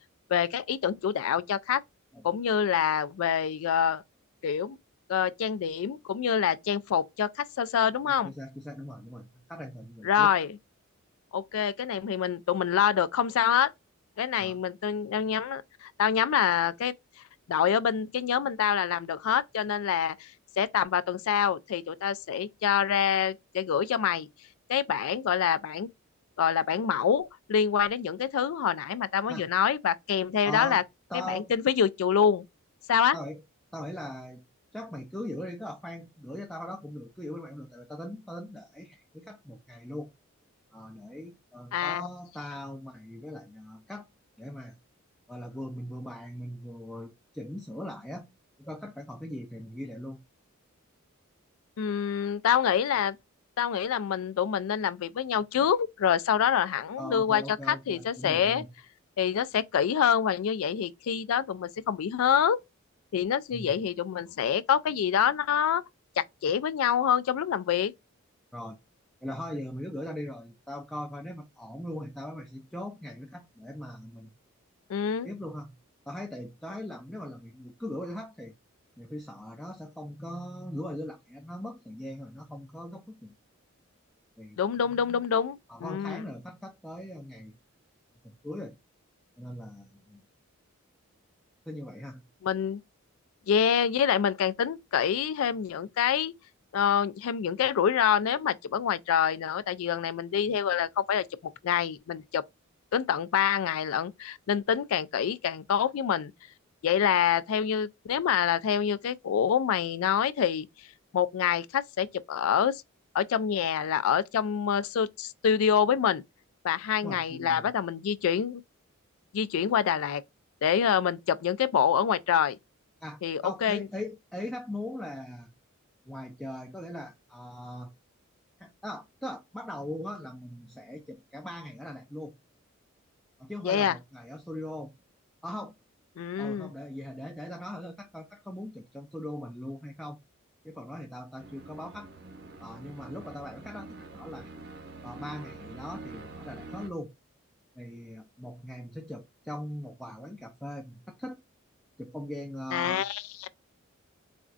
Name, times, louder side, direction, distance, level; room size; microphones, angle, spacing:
voice 1, 0.3-1.8 2.2-4.0 4.4-4.8 5.1-8.3 10.0-10.6 11.3-13.7 14.2-16.9 17.5-20.3 20.6-24.3 24.7-25.9 26.4-30.8 31.3-32.4 32.9-33.2 41.7-42.1 51.8-53.2 53.6-58.6 59.2-62.6 63.1-65.8 66.2-67.9 74.9-75.3 84.6-86.2 92.4-92.8 93.5-96.3 96.7-102.4 102.9-106.3 106.8-110.7 111.1-112.8 113.1-116.2 116.6-118.6 119.3-120.2 120.6-122.6 123.2-123.9 133.6-134.0 136.2-136.7 152.7-153.5, left 8 dB, 75° left, 0.3 m, -26 dB
voice 2, 8.0-10.3 14.4-14.6 29.3-29.5 30.4-30.8 31.1-31.5 33.1-33.4 33.7-34.4 34.7-40.1 40.7-44.1 44.4-44.8 45.3-50.2 57.0-58.7 63.5-63.7 68.5-68.8 69.2-74.3 75.2-75.7 76.1-78.5 79.0-83.4 84.4-84.6 85.0-85.2 85.7-87.6 88.2-88.8 89.4-90.2 91.7-92.2 117.0-117.7 123.0-125.5 126.1-127.9 128.6-132.3 133.4-134.9 135.4-135.7 136.4-140.2 140.6-142.1 142.6-144.5 145.0-147.1 147.8-151.4 152.0-153.0, left 1 dB, 5° left, 0.4 m, -40 dB
sound 1, 141.4-146.9, right 3 dB, 50° right, 0.7 m, -45 dB
4.2 x 2.5 x 2.3 m
head